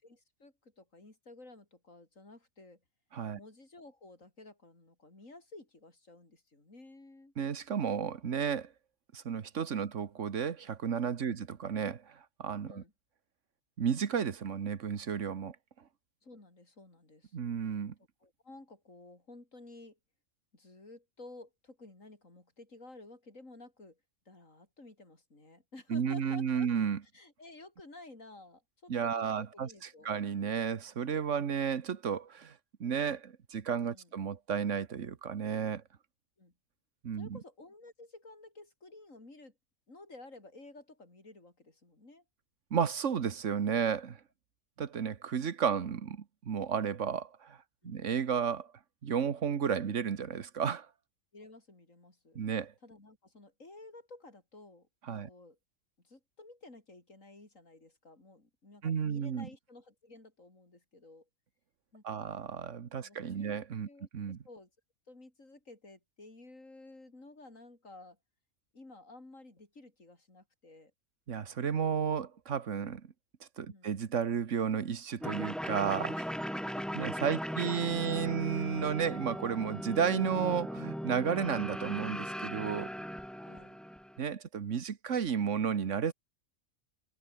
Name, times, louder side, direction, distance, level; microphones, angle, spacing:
voice 1, 0.0-2.8 3.4-7.3 9.8-9.9 11.3-11.5 12.7-12.9 16.2-17.4 18.2-20.0 20.5-24.0 24.3-26.7 27.1-30.1 33.9-34.2 36.4-36.5 37.2-39.5 39.9-42.2 47.8-48.1 51.3-52.4 52.8-55.6 56.0-61.3 61.9-62.4 63.0-63.6 63.9-64.7 65.1-68.2 68.7-70.9 73.7-73.9 76.1-77.7 78.0-78.5 83.4-83.8, left 2 dB, 80° left, 5.5 m, -53 dB
voice 2, 7.4-8.7 9.1-12.8 13.8-15.6 17.3-17.9 25.9-27.0 28.9-29.7 30.0-35.8 37.0-37.4 42.7-44.2 44.8-47.6 47.8-48.7 49.0-50.9 52.3-52.7 55.1-55.3 58.8-59.5 62.0-63.9 64.1-64.4 71.3-73.1 73.4-76.2 77.0-82.9 84.2-86.1, right 7 dB, 70° right, 1.6 m, -33 dB
sound 1, 75.2-84.2, equal, ahead, 1.6 m, -38 dB
omnidirectional pair, 1.3 m